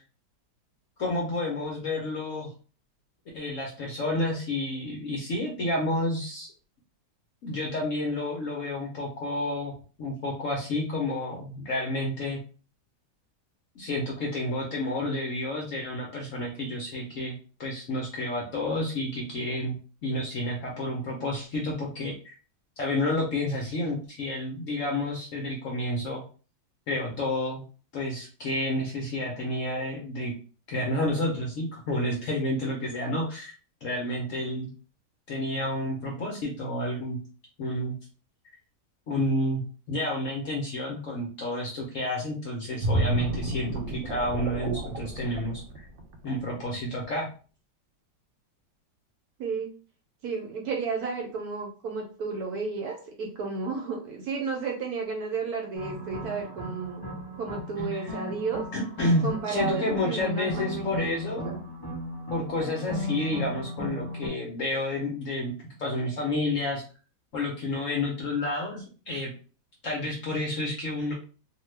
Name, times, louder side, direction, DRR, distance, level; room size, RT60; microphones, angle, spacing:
voice 1, 1.0-2.5 3.3-6.5 7.4-9.7 10.0-12.4 13.8-22.3 22.8-26.2 26.9-27.6 27.9-30.3 30.7-33.5 33.8-34.7 35.3-37.2 37.6-38.0 39.1-45.6 46.2-47.3 57.9-58.1 58.7-61.5 62.3-65.5 65.8-66.8 67.3-69.3 69.8-71.1, left 1 dB, 65° left, -1 dB, 0.8 m, -30 dB
sound 1, 42.8-46.4 46.8-47.0, right 2 dB, 90° right, 1.3 m, -30 dB
voice 2, 50.2-57.0 57.4-58.6 59.2-61.1 61.4-61.6, right 4 dB, 65° right, 1 dB, 1.0 m, -32 dB
sound 2, 55.7-64.3, equal, 30° left, 0.4 m, -36 dB
2.8 x 2.3 x 3.1 m, 0.37 s
omnidirectional pair, 2.0 m